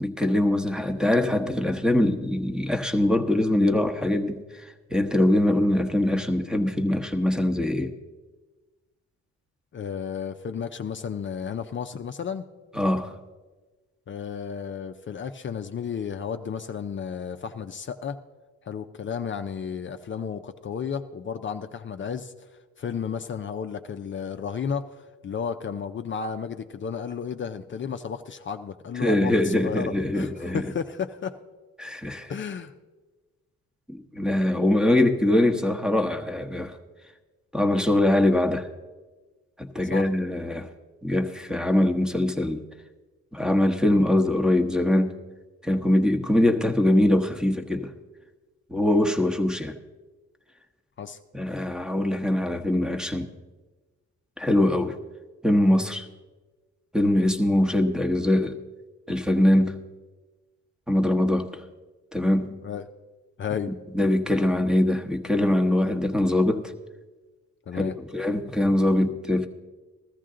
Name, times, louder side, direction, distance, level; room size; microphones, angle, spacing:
voice 1, 0.0-4.4 4.9-7.9 12.7-13.1 29.0-30.6 31.8-32.3 33.9-36.7 37.5-38.7 39.6-40.7 41.0-42.6 43.3-45.1 45.6-47.9 48.7-49.7 51.3-53.3 54.4-55.0 55.4-56.1 56.9-58.6 59.1-59.8 60.9-61.5 62.1-62.6 63.9-66.6 67.7-69.5, left 1 dB, ahead, 1.1 m, -23 dB
voice 2, 9.7-12.5 14.1-18.2 18.6-22.3 22.8-24.8 25.2-31.4 32.3-32.7 39.8-40.0 51.0-51.2 62.6-62.9 63.4-63.7 67.7-67.9, left 7 dB, 40° left, 0.6 m, -33 dB
15.0 x 13.5 x 3.8 m
cardioid pair, 90°, 30 cm